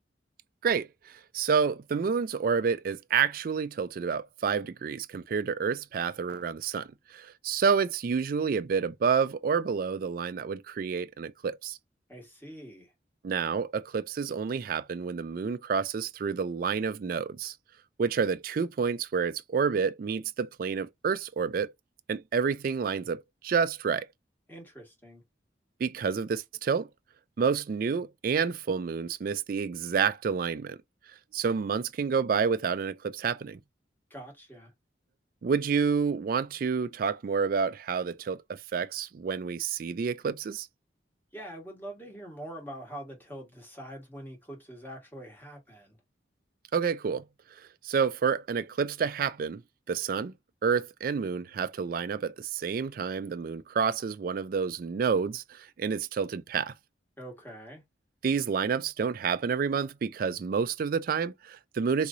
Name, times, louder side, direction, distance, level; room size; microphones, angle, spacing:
voice 1, 0.6-11.8 13.2-17.5 18.0-21.7 22.1-24.1 25.8-26.9 27.4-30.8 31.3-33.6 35.4-40.7 46.7-47.2 47.8-49.6 49.9-50.3 50.6-56.7 58.2-62.1, right 6 dB, 50° right, 0.3 m, -29 dB
voice 2, 12.1-12.9 24.5-25.2 34.1-34.7 41.3-46.0 57.2-57.8, right 1 dB, 10° left, 1.4 m, -44 dB
3.7 x 3.0 x 2.5 m
head